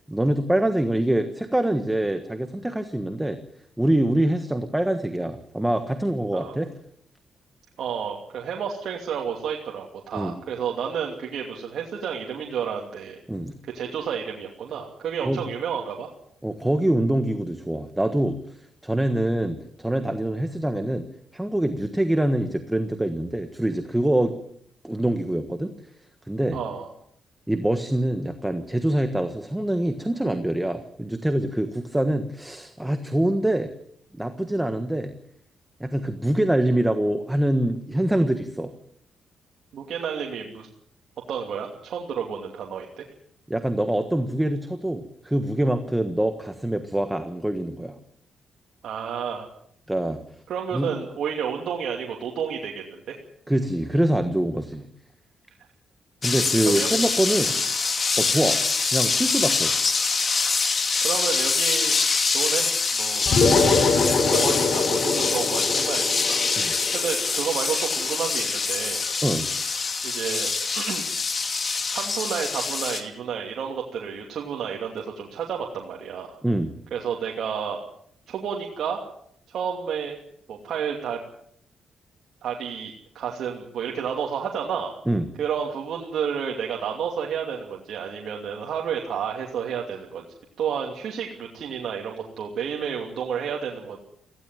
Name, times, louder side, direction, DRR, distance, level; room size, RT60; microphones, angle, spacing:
voice 1, 0.1-3.4 3.8-6.7 10.1-10.4 13.3-13.5 15.2-15.4 16.4-18.4 18.8-21.1 21.3-24.3 24.8-25.7 26.3-26.6 27.5-33.7 34.1-35.1 35.8-38.7 43.5-48.0 49.9-50.2 50.7-50.9 53.5-54.8 56.2-57.5 58.2-58.6 58.9-59.8 66.6-66.7 69.2-69.5 76.4-76.7 85.1-85.3, right 1 dB, 5° right, 8 dB, 1.4 m, -24 dB
voice 2, 7.8-13.2 13.6-16.1 26.5-26.9 39.7-40.7 41.3-43.0 48.8-49.5 50.5-53.2 56.7-56.9 57.4-57.6 61.0-62.0 62.3-66.4 66.9-69.0 70.0-70.5 70.7-71.0 71.9-76.4 76.9-77.8 78.3-79.0 79.5-80.2 80.5-81.2 82.4-84.9 85.4-90.2 90.6-94.0, right 7 dB, 70° right, 0 dB, 2.7 m, -31 dB
sound 1, 56.2-73.0, left 4 dB, 40° left, 2.9 m, -25 dB
sound 2, 63.3-68.1, left 4 dB, 65° left, 5.2 m, -23 dB
18.0 x 16.0 x 9.2 m, 0.69 s
cardioid pair, 100°, 0 cm